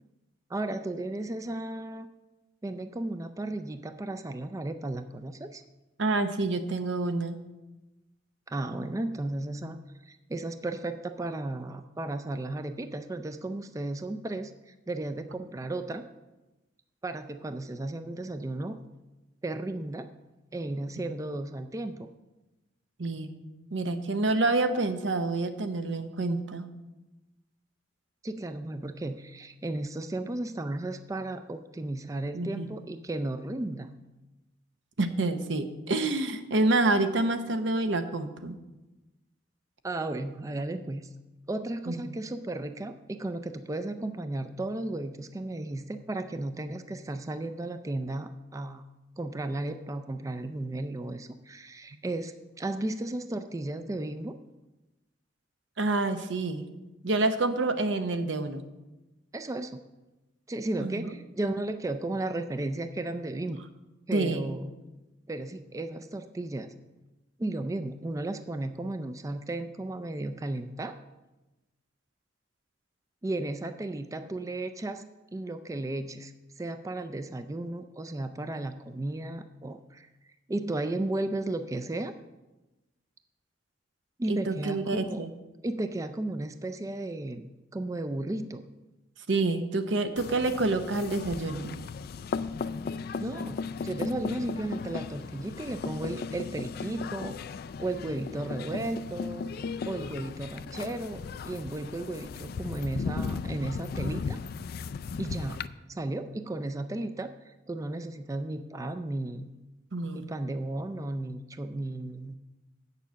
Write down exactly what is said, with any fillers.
Ahora tú tienes esa, venden como una parrillita para asar las arepas, ¿la conoces? Ah, sí, yo tengo una. Ah, bueno, entonces esa, esa es perfecta para, para asar las arepitas. Pero entonces, como ustedes son tres, deberías de comprar otra para que cuando estés haciendo el desayuno te rinda e ir haciendo dos al tiempo. Y mira que no lo había pensado, voy a tenerlo en cuenta. Sí, claro, mujer, porque en estos tiempos estamos es para optimizar el tiempo y que nos rinda. Sí. Es más, ahorita más tarde voy y la compro. Ah, bueno, hágale pues. Otra cosa que es Ujú. súper rica y con lo que tú puedes acompañar todos los huevitos que me dijiste para que no tengas que estar saliendo a la tienda a comprar la arepa o comprar el buñuelo o eso, es, ¿has visto esas tortillas de Bimbo? Ah, sí. Yo las compro en el de uno. Eso, eso. Sí, sino que Ujú. ya uno le quedó como la referencia que eran de Bimbo, Sí. pero, pero sí, esas tortillas. Y lo mismo, uno las pone como en un sartén como a medio calentar y en esa telita tú le echas lo que le eches, sea para el desayuno o sea para la comida, o, y tú ahí envuelves lo que sea y ¿Y te tú qué queda le como, echas? y te queda como una especie de, como de burrito. Sí, ¿tú qué, tú qué le colocas al desayuno? No, yo desayuno simplemente la tortillita y le pongo el, el periquito o el huevito revuelto o el huevito ranchero y envuelvo el huevito como en esa, en esa telita y ya salió. Y con esa telita tú no necesitas ni pan, ni, ni Ni. pan de bono, ni, cho- ni,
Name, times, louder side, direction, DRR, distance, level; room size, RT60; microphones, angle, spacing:
voice 1, 0.5-2.1 2.6-5.6 8.5-16.0 17.0-18.8 19.4-20.1 20.5-22.1 28.2-33.9 39.8-41.1 41.5-48.8 49.2-54.4 59.3-59.8 60.5-63.6 64.1-64.7 65.3-66.7 67.4-71.0 73.2-75.0 75.3-82.1 84.2-85.3 85.6-88.6 93.2-97.4 97.8-99.5 99.9-104.4 105.2-105.6 105.9-109.5 110.1-112.3, right 2 dB, 20° right, 9 dB, 0.4 m, -34 dB
voice 2, 6.0-7.4 23.0-23.3 23.7-26.7 32.3-32.8 35.0-38.6 41.9-42.1 55.8-56.7 57.0-58.7 60.8-61.1 64.1-64.5 84.3-85.3 89.3-91.8 109.9-110.3, right 2 dB, 80° right, 8 dB, 0.8 m, -28 dB
sound 1, 90.2-105.7, left 5 dB, 55° left, 0.3 m, -36 dB
8.2 x 6.7 x 6.3 m, 1.0 s
head